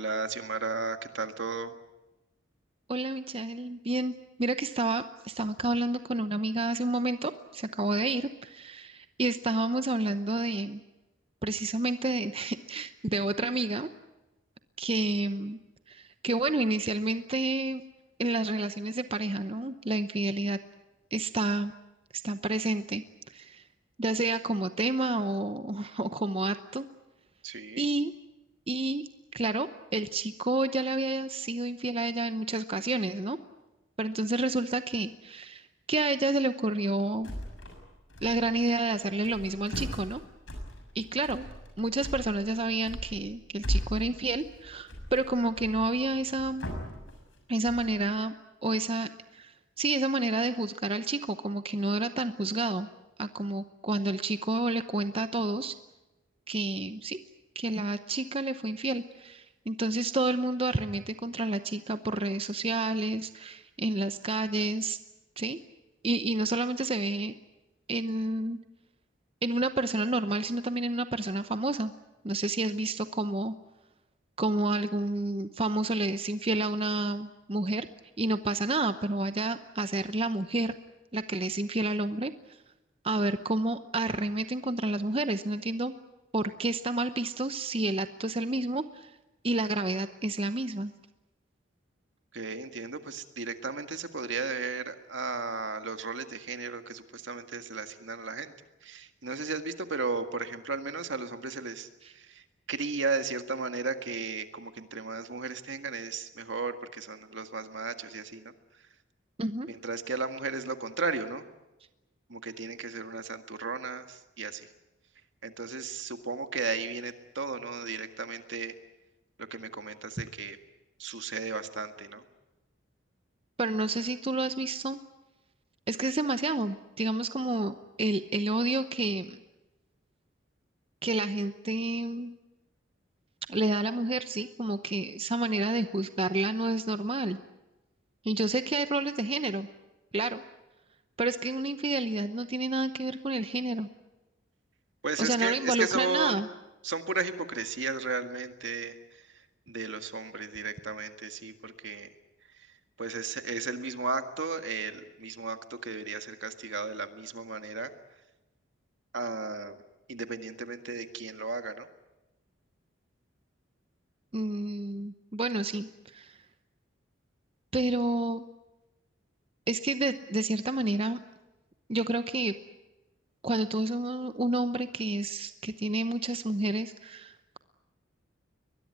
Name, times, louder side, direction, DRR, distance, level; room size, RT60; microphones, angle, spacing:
voice 1, 0.0-1.7 27.4-27.9 92.3-98.5 98.8-101.9 102.1-102.4 102.7-108.5 109.7-111.4 112.3-114.7 115.4-118.7 119.5-120.6 121.0-122.2 145.0-146.4 146.8-149.0 149.7-152.1 153.0-157.9 159.1-159.8 160.1-161.9, right 4 dB, 80° right, 8 dB, 1.8 m, -34 dB
voice 2, 2.9-4.1 4.4-10.8 11.4-13.9 14.8-15.6 15.9-17.8 18.2-20.6 21.1-21.7 22.2-23.6 24.0-26.9 27.8-28.1 28.7-33.4 34.0-37.3 38.2-40.2 40.9-41.5 41.8-46.6 47.5-48.3 48.6-49.5 49.8-52.9 53.2-55.7 56.5-57.2 57.5-65.0 65.4-65.6 66.0-67.3 67.9-68.6 69.4-71.9 72.2-73.5 74.4-77.9 78.2-80.7 81.1-82.3 83.0-85.9 86.3-89.1 89.4-90.9 109.4-109.7 123.6-125.0 125.9-129.4 131.0-132.3 133.5-137.4 138.2-139.7 140.1-140.4 141.2-143.9 145.2-146.5 164.3-166.3 167.7-168.4 169.7-171.2 171.9-172.5 173.4-177.6, right 2 dB, 30° right, 11 dB, 0.8 m, -30 dB
sound 1, 37.2-37.8 38.1-38.7 39.0-48.0, equal, 85° left, 6.8 m, -38 dB
23.0 x 21.0 x 9.6 m, 1.0 s
head